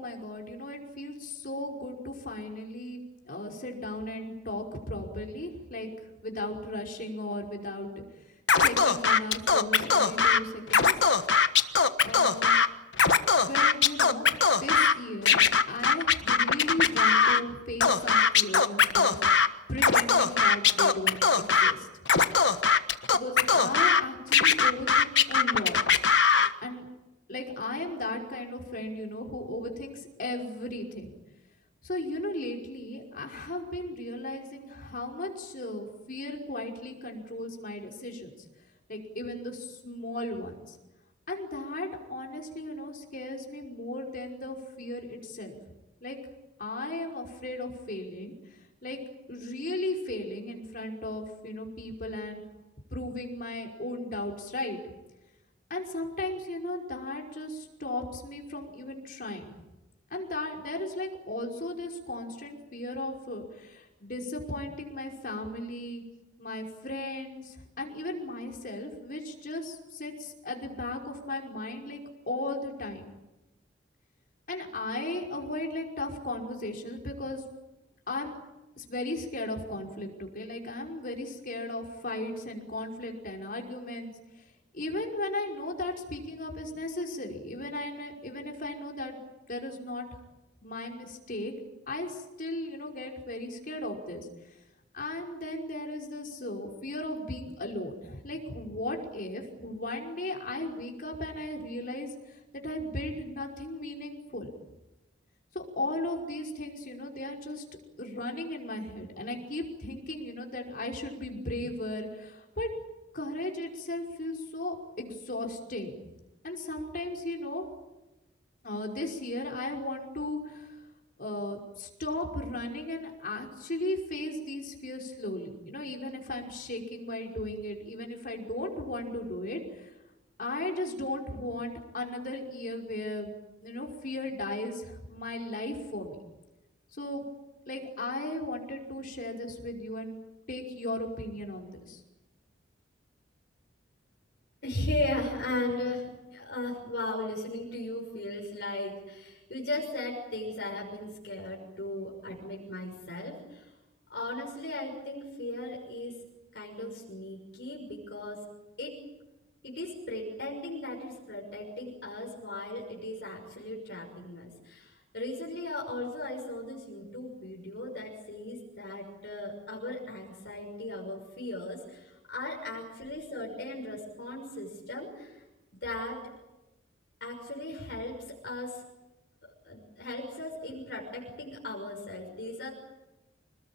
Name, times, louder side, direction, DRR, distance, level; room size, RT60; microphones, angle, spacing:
voice 1, 0.0-5.9 6.2-11.0 12.0-12.6 13.4-21.9 23.1-25.8 26.6-26.9 27.3-31.1 31.8-38.3 38.9-40.8 41.3-45.6 46.0-46.2 46.6-49.0 49.3-52.4 52.9-54.8 55.7-59.5 60.1-66.0 66.4-72.0 72.3-73.1 74.5-77.4 78.1-78.3 78.8-84.5 84.7-89.2 89.5-90.1 90.6-91.5 91.9-94.6 94.9-104.5 105.5-107.6 108.0-112.7 113.1-116.0 116.4-117.6 118.6-120.8 121.2-129.9 130.4-133.3 133.6-136.2 136.9-137.2 137.7-140.2 140.5-142.0, left 1 dB, 55° left, 1 dB, 5.5 m, -36 dB
Scratching (performance technique), 8.5-10.4 10.7-12.7 12.9-14.9 15.3-17.4 17.8-19.5 19.8-21.7 22.1-24.0 24.3-26.5, left 6 dB, 90° left, 1.4 m, -21 dB
voice 2, 144.6-153.7 154.1-156.1 156.5-158.4 158.8-159.0 159.6-175.4 175.8-176.2 177.2-178.8 179.6-182.7, left 2 dB, 70° left, -1 dB, 6.3 m, -37 dB
27.5 x 20.5 x 8.9 m, 1.0 s
head